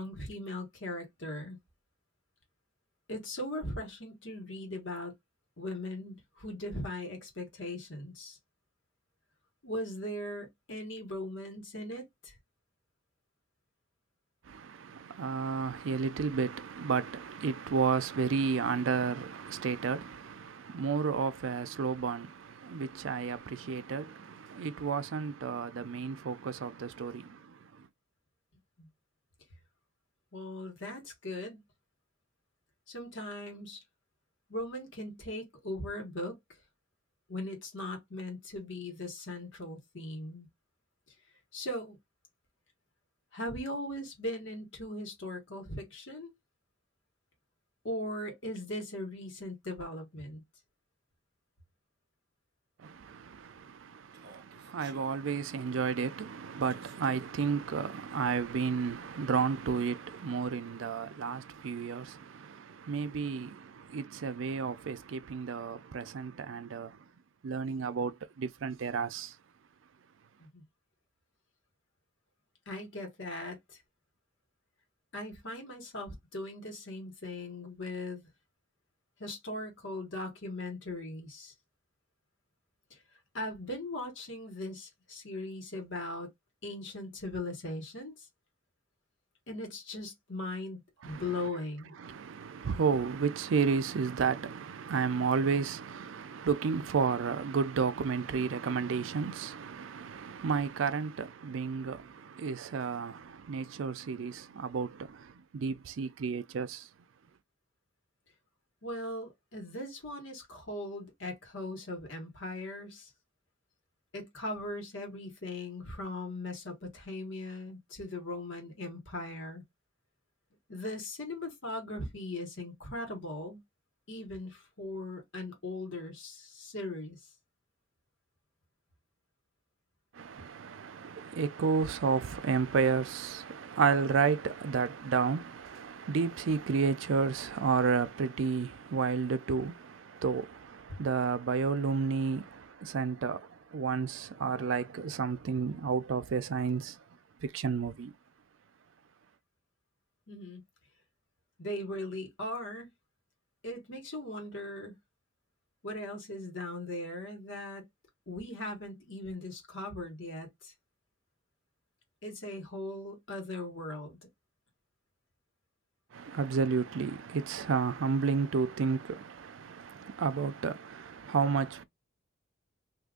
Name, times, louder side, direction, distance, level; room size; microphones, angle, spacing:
voice 1, 0.0-1.6 3.1-5.1 5.6-8.4 9.6-12.4 28.8-28.9 30.3-31.6 32.9-33.8 34.5-36.4 37.3-40.5 41.5-42.0 43.3-46.3 47.8-50.4 70.4-70.6 72.7-73.8 75.1-78.3 79.2-81.5 82.9-83.0 83.3-86.3 86.6-88.3 89.5-91.9 108.8-113.1 114.1-119.6 120.7-123.6 124.1-127.2 150.3-150.6 151.6-152.9 153.6-155.0 155.8-157.8 158.3-160.7 162.2-164.2, left 1 dB, 80° left, 1.4 m, -39 dB
voice 2, 14.5-27.9 52.8-67.0 67.4-69.4 91.0-91.4 92.0-106.9 130.1-147.0 147.4-148.2 166.1-171.8, right 5 dB, 90° right, 0.4 m, -32 dB
Human voice, 54.1-55.1 56.7-57.3, right 3 dB, 50° right, 0.8 m, -54 dB
2.7 x 2.5 x 3.6 m
head